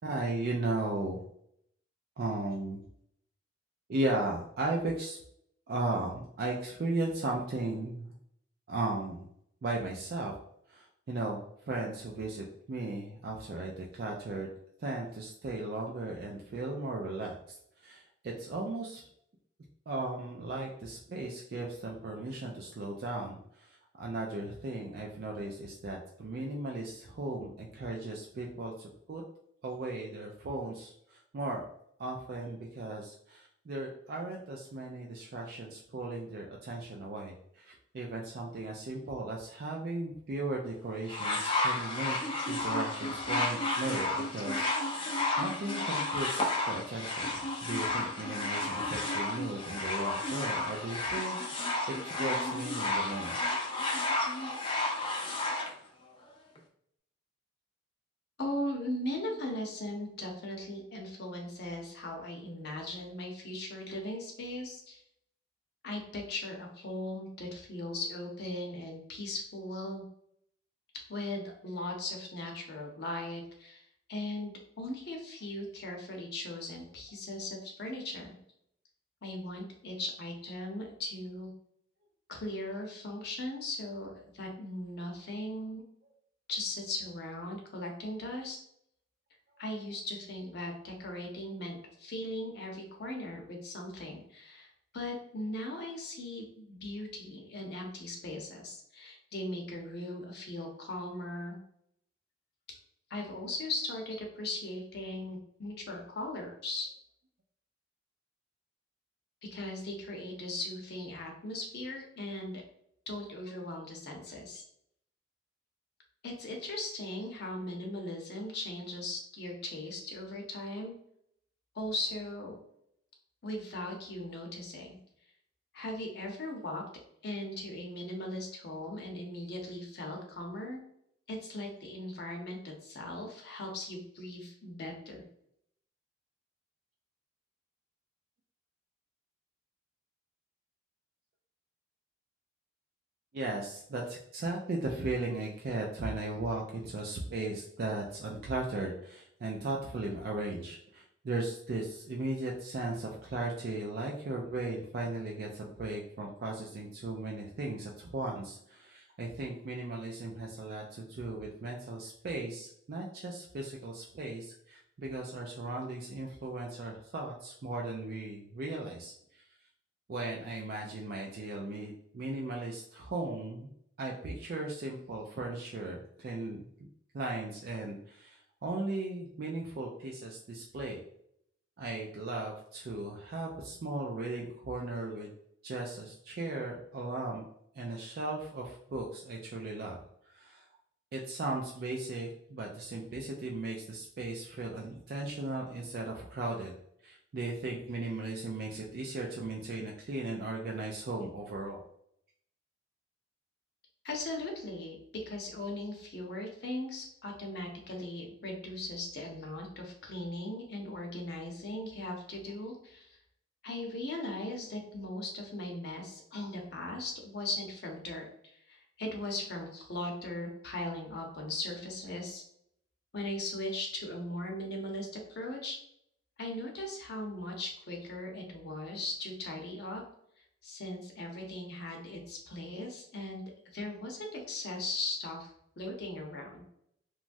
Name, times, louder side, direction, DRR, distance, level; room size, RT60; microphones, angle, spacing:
voice 1, 0.0-1.2 2.2-2.8 3.9-5.2 5.7-8.1 8.7-9.3 9.6-10.3 10.7-14.5 14.8-17.6 17.8-19.0 19.9-23.7 24.0-29.2 29.6-31.6 32.0-42.2 42.5-46.4 46.7-51.7 52.0-53.4 143.3-169.4 170.1-173.7 174.0-176.7 177.1-181.0 181.8-185.3 185.6-187.4 187.8-190.0 190.3-190.7 191.1-196.7 197.0-201.8, right 2 dB, 55° right, 0 dB, 0.3 m, -37 dB
sound 1, 41.1-55.7 56.6-56.7, left 2 dB, 25° left, 0.4 m, -32 dB
voice 2, 58.4-65.0 65.8-70.0 71.1-73.8 74.1-78.3 79.2-81.5 82.3-85.8 86.5-88.6 89.6-101.6 103.1-106.9 109.5-112.6 113.1-114.6 116.2-120.9 121.7-122.6 123.4-125.0 125.7-126.8 127.2-130.8 131.3-135.3 204.0-205.0 205.3-213.2 213.6-222.4 223.1-225.8 226.4-230.0 230.6-233.4 233.7-236.6, left 1 dB, 60° left, 1 dB, 0.7 m, -39 dB
3.0 x 2.3 x 2.6 m, 0.69 s
head